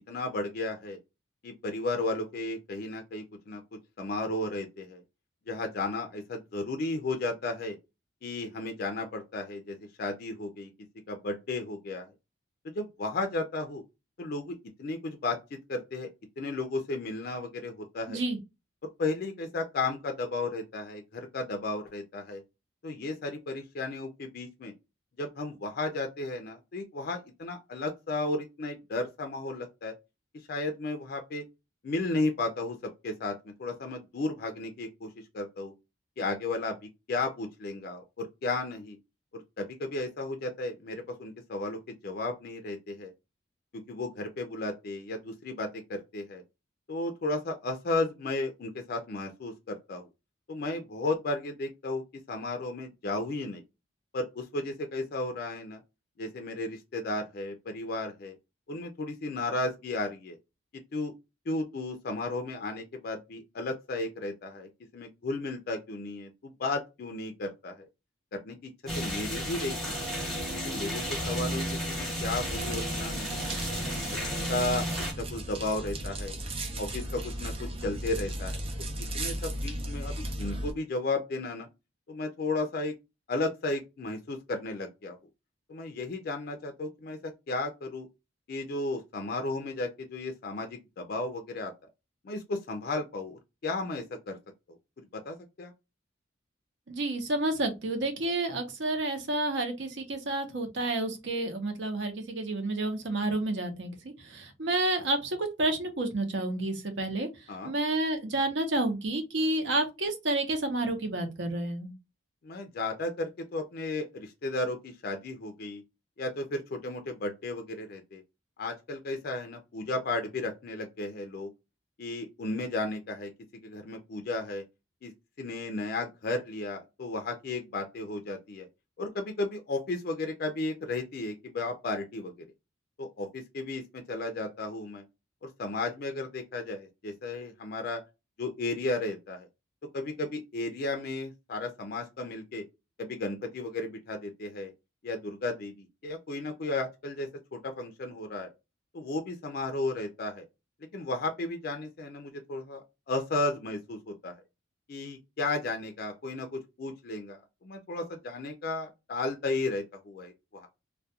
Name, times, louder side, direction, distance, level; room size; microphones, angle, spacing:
voice 1, 0.1-1.0 1.4-3.6 4.0-5.0 5.5-7.8 8.2-10.7 11.1-12.1 12.6-13.8 14.2-15.4 15.7-16.1 16.4-18.2 19.0-22.4 22.8-24.7 25.2-29.9 30.5-31.4 31.8-35.7 36.2-39.0 39.3-43.1 43.7-46.4 46.9-50.1 50.5-52.0 52.3-53.6 54.1-55.8 56.2-58.4 58.7-60.4 60.9-61.1 61.5-67.9 68.3-68.7 69.0-69.9 70.5-73.3 74.1-74.2 74.5-74.9 75.2-76.4 76.8-78.6 79.1-81.7 82.1-82.9 83.3-85.2 85.7-88.1 88.5-91.7 92.2-94.4 95.0-95.7 107.5-107.7 112.4-115.8 116.2-118.2 118.6-121.5 122.0-123.3 123.6-124.6 125.0-125.1 125.4-128.7 129.0-132.3 133.0-135.0 135.4-138.0 138.4-139.5 139.9-142.6 143.0-144.7 145.0-148.5 148.9-150.4 150.9-152.8 153.1-154.3 154.9-160.7, left 2 dB, 50° left, 0.4 m, -34 dB
sound 1, 68.9-75.1, equal, ahead, 0.7 m, -33 dB
sound 2, 72.2-80.7, right 1 dB, 30° right, 0.5 m, -36 dB
voice 2, 96.9-103.9 104.3-107.3 107.6-111.9, right 2 dB, 65° right, 0.7 m, -30 dB
2.3 x 2.1 x 2.7 m
head